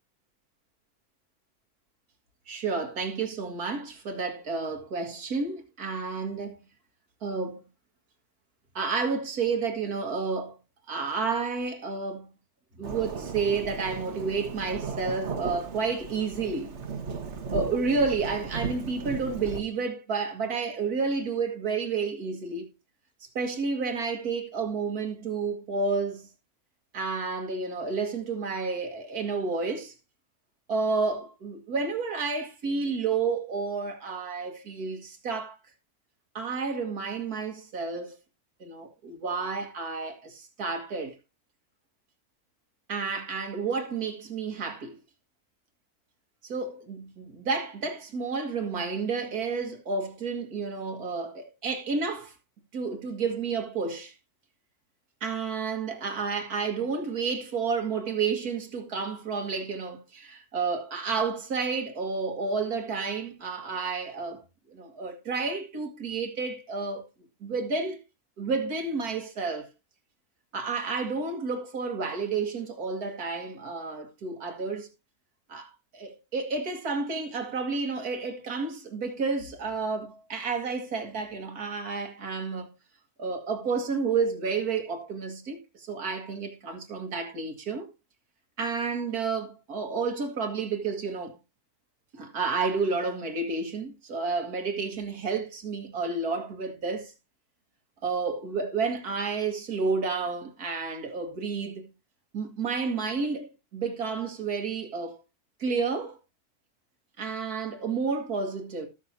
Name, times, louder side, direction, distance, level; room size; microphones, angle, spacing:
voice 1, 2.5-6.6 7.2-7.6 8.7-10.6 10.9-12.3 12.8-16.7 17.5-22.7 23.4-26.3 26.9-29.9 30.7-35.6 36.3-38.2 38.6-41.2 42.9-45.0 46.4-52.3 52.7-54.1 55.2-64.4 64.7-67.0 67.4-68.0 68.4-69.7 70.5-74.9 75.5-82.7 83.2-87.9 88.6-91.4 92.1-97.1 98.0-101.8 102.3-105.2 105.6-106.2 107.2-108.9, right 4 dB, 80° right, 2.4 m, -30 dB
Thunderstorm / Rain, 12.8-19.6, right 5 dB, 50° right, 1.4 m, -36 dB
19.0 x 6.5 x 2.7 m
omnidirectional pair, 1.6 m